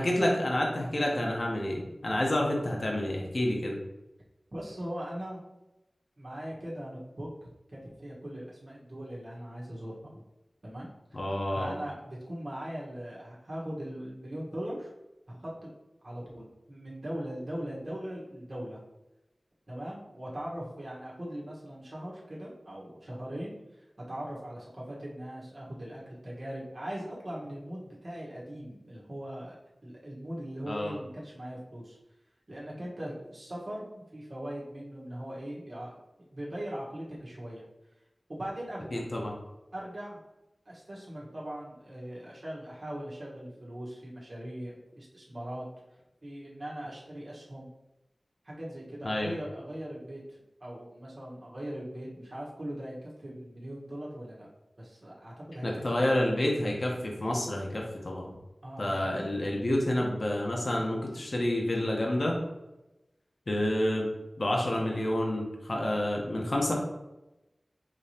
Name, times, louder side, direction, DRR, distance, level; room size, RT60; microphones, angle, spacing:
voice 1, 0.0-3.8 11.1-11.7 30.7-30.9 38.9-39.3 49.0-49.3 55.6-58.3 58.8-62.3 63.5-64.1 64.4-66.7, left 1 dB, 55° left, -1 dB, 0.8 m, -29 dB
voice 2, 4.5-5.4 6.2-7.3 7.7-10.2 10.6-10.9 11.5-14.9 15.3-15.7 16.0-18.8 19.7-29.6 29.8-32.0 32.5-36.0 36.3-37.6 38.3-39.0 39.7-40.2 40.6-45.6 46.2-47.7 48.4-50.2 50.6-54.5 54.8-56.1 58.6-59.3, right 1 dB, 55° right, -6 dB, 1.2 m, -40 dB
5.1 x 3.1 x 2.8 m, 0.96 s
wide cardioid pair, 70°, 0 cm